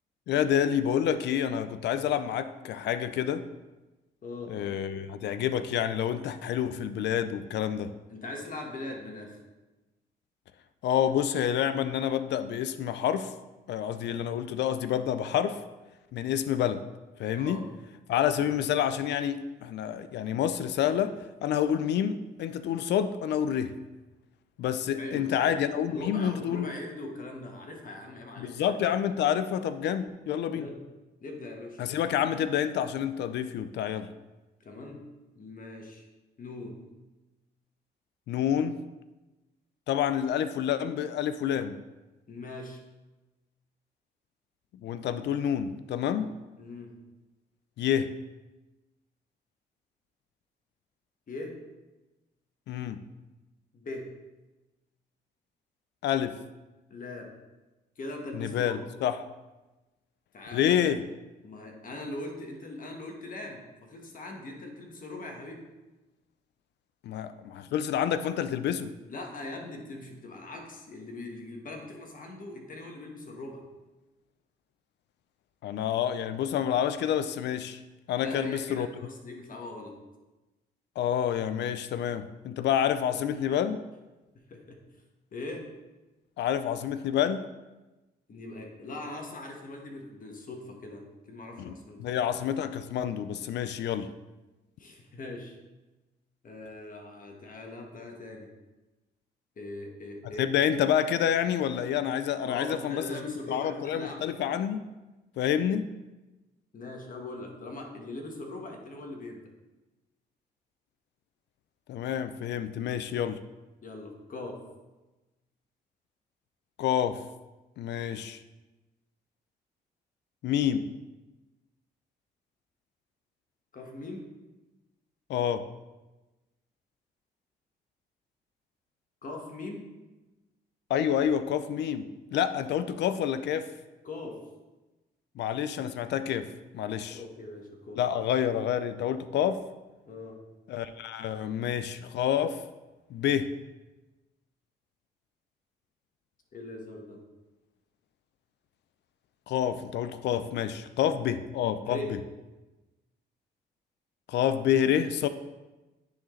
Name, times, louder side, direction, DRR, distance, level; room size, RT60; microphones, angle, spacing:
voice 1, 0.3-3.4 4.5-7.9 10.8-13.3 13.7-15.6 16.1-16.8 17.2-17.6 18.1-23.7 24.6-26.7 28.4-30.7 31.8-34.1 38.3-38.8 39.9-41.8 44.8-46.3 47.8-48.1 52.7-53.0 56.0-56.4 58.3-59.2 60.5-61.0 67.0-68.9 75.6-77.8 78.1-78.9 81.0-83.8 86.4-87.5 91.6-91.7 92.0-94.1 100.4-104.8 105.4-105.9 111.9-113.4 116.8-117.2 117.8-118.4 120.4-120.8 125.3-125.6 130.9-132.0 132.3-133.7 135.4-136.5 136.7-137.2 138.0-139.6 140.7-142.6 143.1-143.5 149.5-152.0 154.3-155.3, left 9 dB, 75° left, 12 dB, 0.4 m, -28 dB
voice 2, 4.2-4.6 8.1-9.4 17.3-17.7 18.3-18.5 25.0-25.5 25.9-28.8 30.5-30.8 31.2-31.8 34.6-35.1 35.3-36.1 36.4-36.8 42.3-42.8 46.6-46.9 51.3-51.6 53.7-54.1 56.9-57.3 58.0-58.8 60.3-60.7 61.4-65.6 69.1-73.6 78.2-80.0 83.2-83.3 84.3-84.8 85.3-85.7 88.3-92.0 94.8-95.6 96.4-98.5 99.6-100.5 102.4-104.4 106.7-109.4 113.8-114.7 123.7-124.3 129.2-129.8 134.0-134.4 137.1-138.0 140.0-140.4 146.5-147.2 151.8-152.2, left 2 dB, 50° left, 2 dB, 1.3 m, -41 dB
9.9 x 3.8 x 3.2 m, 1.1 s
cardioid pair, 70°, 18 cm